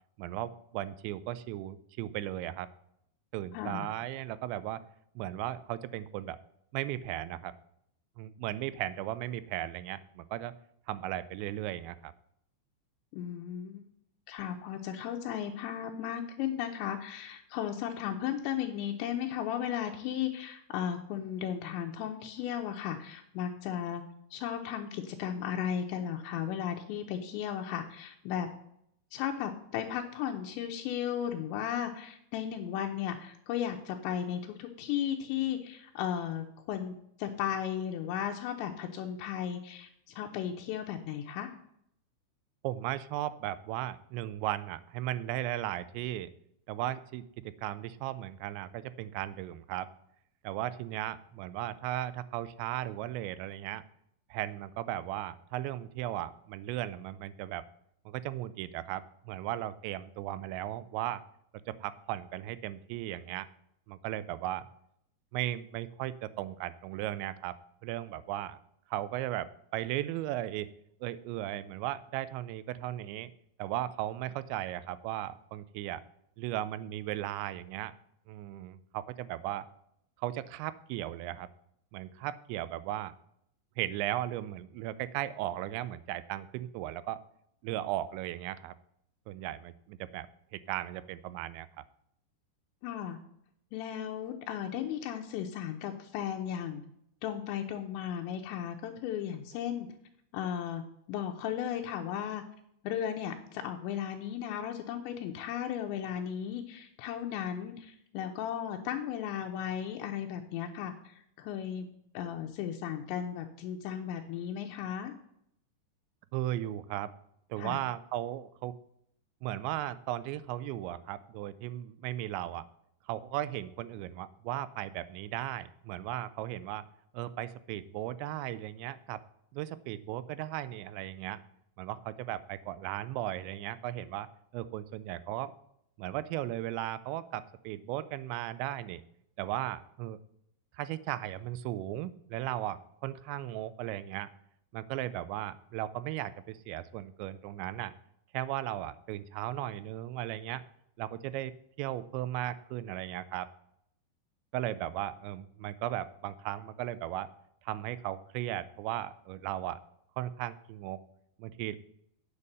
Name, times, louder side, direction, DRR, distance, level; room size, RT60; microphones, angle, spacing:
voice 1, 0.2-2.7 3.3-4.8 5.2-6.4 6.7-7.6 8.2-10.6 10.9-12.1 42.6-46.3 46.7-49.9 50.4-53.8 54.3-57.6 58.1-61.2 61.7-63.5 63.9-64.7 65.3-68.6 68.9-70.7 71.0-73.3 73.6-76.0 76.4-77.9 78.3-79.7 80.2-81.5 81.9-83.1 83.8-87.2 87.6-88.7 89.3-90.3 90.5-91.7 116.3-117.1 117.5-118.8 119.4-122.7 123.1-126.9 127.1-129.2 129.5-131.4 131.8-134.3 134.5-135.5 136.0-139.0 139.4-140.2 140.8-144.3 144.7-147.9 148.3-150.6 151.0-153.5 154.5-157.3 157.6-159.8 160.2-161.0 161.4-161.8, right 14 dB, 85° right, 16 dB, 2.8 m, -36 dB
voice 2, 3.5-3.9 13.1-13.8 14.3-24.0 24.3-28.5 29.1-41.5 92.8-93.2 93.7-96.8 97.2-99.9 100.3-100.8 101.1-102.4 102.8-115.1 117.6-117.8, left 9 dB, 80° left, 3 dB, 2.9 m, -35 dB
8.3 x 7.2 x 6.5 m, 0.73 s
omnidirectional pair, 5.2 m